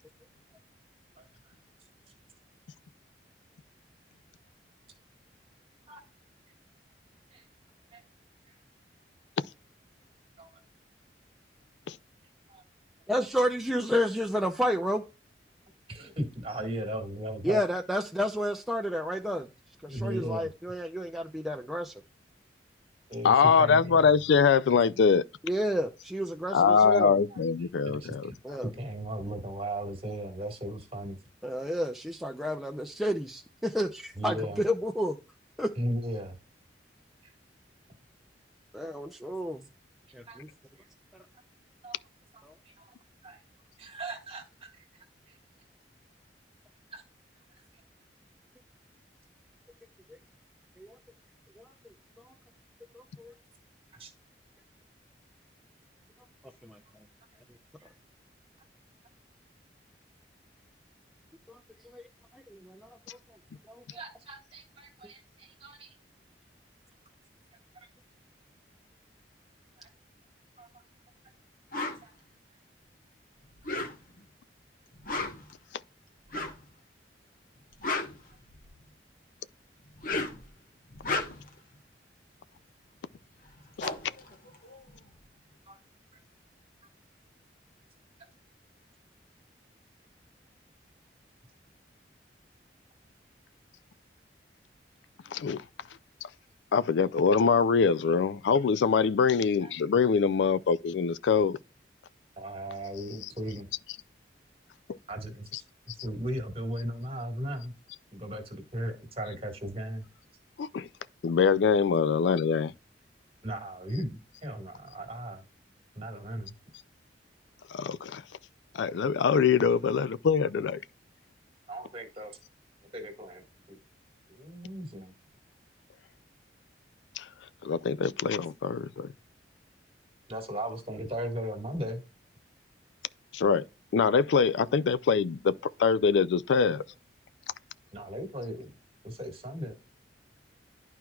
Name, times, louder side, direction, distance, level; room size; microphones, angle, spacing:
voice 1, 13.1-15.0 17.4-19.5 19.8-21.9 25.4-27.2 28.4-28.7 31.4-35.2 35.6-35.7 38.7-39.6 40.1-40.5 42.4-42.5 50.8-50.9 51.6-51.7 52.2-52.3 52.9-53.3 56.6-56.8 61.5-61.6 61.9-62.0 62.3-63.0 63.7-63.8, equal, ahead, 0.5 m, -31 dB
voice 2, 15.9-17.6 19.9-20.5 23.1-24.1 27.3-27.4 27.8-28.4 28.6-31.2 34.2-34.6 35.8-36.4 40.3-40.4 41.8-42.0 42.3-42.9 43.2-43.4 43.8-44.7 46.9-47.0 54.0-54.1 63.9-66.0 69.8-69.9 70.6-70.7 72.0-72.1 85.7-85.8 99.6-99.7 102.4-103.7 105.1-107.7 108.1-110.1 113.4-115.4 115.9-116.5 121.7-122.4 122.9-123.8 124.3-125.1 130.3-132.0 137.9-138.7 139.0-139.7, right 1 dB, 35° right, 1.7 m, -37 dB
voice 3, 23.2-25.2 26.5-28.3 83.8-83.9 95.3-95.6 96.7-101.6 110.6-110.9 111.2-112.7 117.7-118.2 118.7-120.8 127.2-127.3 127.6-129.1 133.3-133.6 133.9-135.5 135.8-136.8, left 6 dB, 85° left, 0.4 m, -23 dB
sound 1, 71.7-72.0 73.5-74.2 74.9-75.5 76.3-76.7 77.6-78.8 79.9-80.5 80.9-81.6 83.1-83.2 83.5-85.2, left 3 dB, 50° left, 1.1 m, -34 dB
11.5 x 4.5 x 2.3 m
head